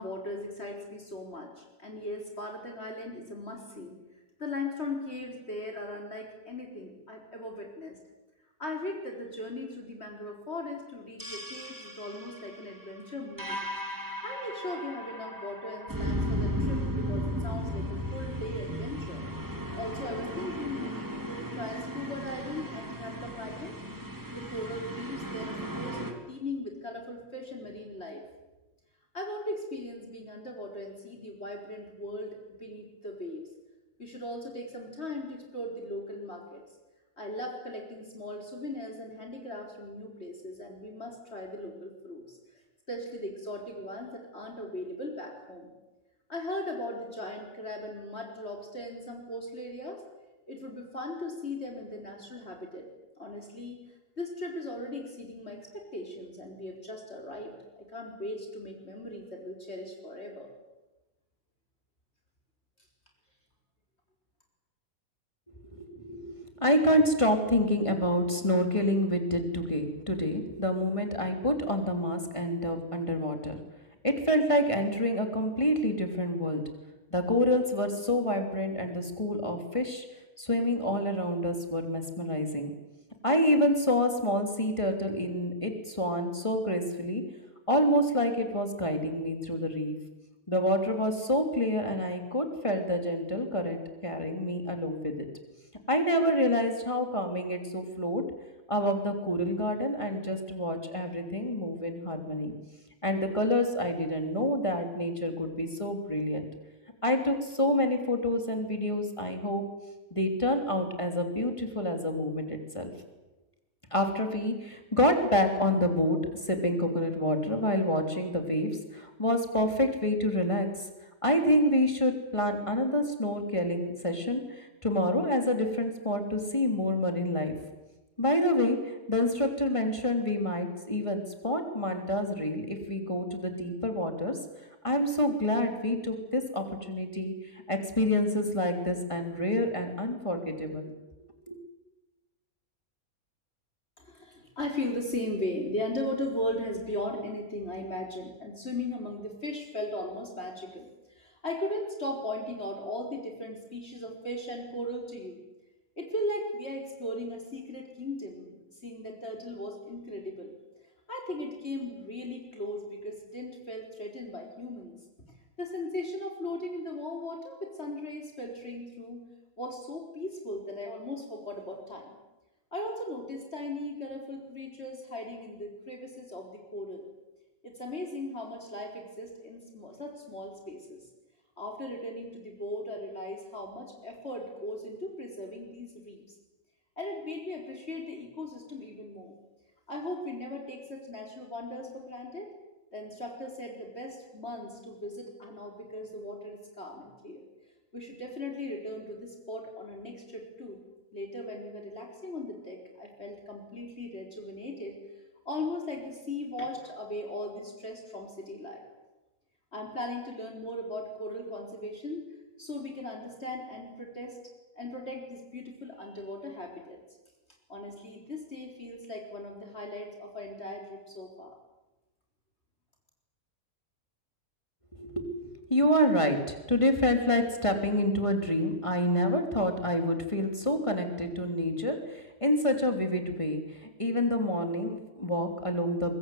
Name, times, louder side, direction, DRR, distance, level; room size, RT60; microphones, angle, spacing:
voice 1, 0.0-4.0 4.4-8.0 8.6-13.7 13.9-19.2 19.8-23.8 24.3-26.0 26.3-28.2 29.1-33.5 34.0-36.6 37.2-42.4 42.9-45.7 46.3-50.0 50.5-52.9 53.2-53.8 54.2-60.5 144.0-150.9 151.1-155.4 156.0-160.5 161.1-169.2 169.6-172.1 172.7-177.1 177.6-181.0 181.6-186.2 187.0-189.4 189.9-192.5 192.9-197.4 197.9-200.8 201.1-205.0 205.4-208.8 209.7-212.2 212.6-214.4 214.8-217.0 217.7-221.6, left 1 dB, 45° left, 1 dB, 4.6 m, -38 dB
sound 1, 11.2-26.1, equal, 15° right, 3.3 m, -35 dB
voice 2, 65.7-73.6 74.0-76.6 77.1-80.0 80.4-82.7 83.2-87.2 87.7-90.0 90.5-95.3 95.9-98.2 98.7-102.5 103.0-106.5 107.0-109.6 110.1-112.9 113.9-120.7 121.2-127.5 128.2-134.4 134.8-140.9 141.5-141.6 225.0-236.2, left 1 dB, 20° left, 4 dB, 3.3 m, -28 dB
24.0 x 22.5 x 9.4 m, 1.1 s
omnidirectional pair, 1.5 m